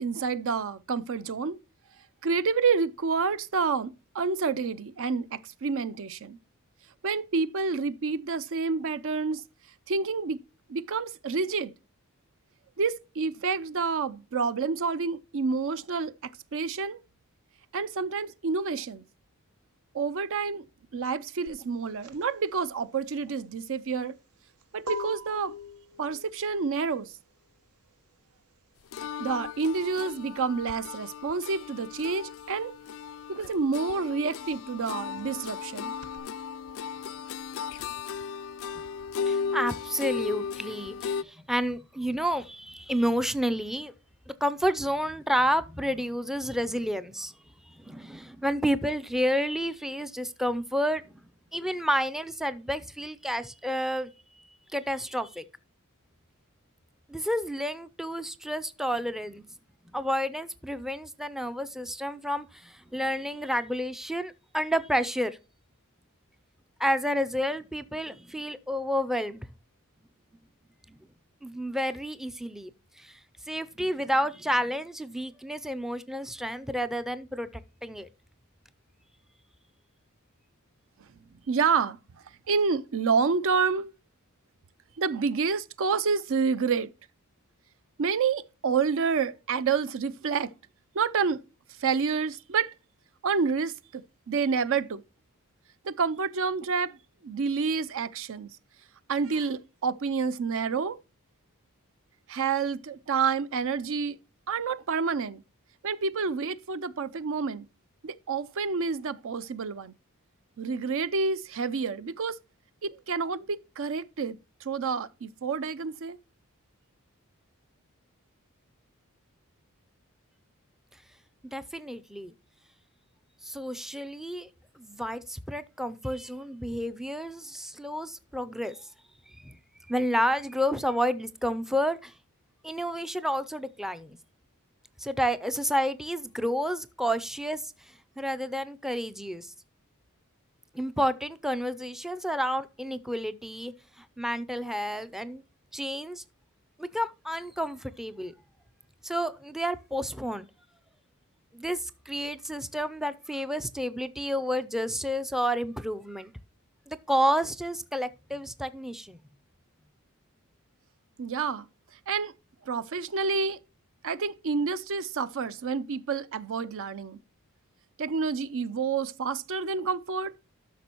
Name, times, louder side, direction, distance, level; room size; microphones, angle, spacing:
voice 1, 0.0-1.6 2.2-6.4 7.0-9.4 9.9-10.4 10.7-11.7 12.8-16.1 16.5-17.0 17.7-19.0 19.9-20.6 20.9-24.1 24.7-25.5 26.0-27.1 29.2-32.7 33.3-36.0 81.5-82.0 82.5-83.9 85.0-86.9 88.0-90.5 90.9-91.4 91.8-92.7 93.2-95.0 95.8-97.0 97.2-98.5 99.1-101.0 102.3-104.2 104.5-105.4 105.8-107.7 108.0-109.9 110.6-112.4 112.8-116.2 161.2-161.7 162.1-162.3 162.7-163.6 164.0-167.2 168.0-170.3, right 5 dB, 60° right, 0.5 m, -28 dB
sound 1, 21.5-31.7 32.0-36.2, left 2 dB, 80° right, 1.0 m, -43 dB
sound 2, 28.9-41.2, left 6 dB, 65° left, 0.3 m, -36 dB
voice 2, 39.2-43.9 44.4-47.3 47.7-51.0 51.5-54.1 54.4-54.5 54.7-55.4 57.1-59.4 59.9-65.4 66.8-69.5 70.9-71.0 71.4-72.7 73.0-73.2 73.5-77.5 77.8-78.1 121.5-122.3 123.4-124.5 124.8-128.8 129.4-129.6 129.9-132.1 132.6-134.2 135.0-137.7 138.2-139.5 140.7-145.4 145.7-146.2 146.8-148.3 149.0-150.5 151.5-156.3 156.9-159.2, equal, ahead, 0.4 m, -30 dB
12.5 x 6.1 x 2.9 m
head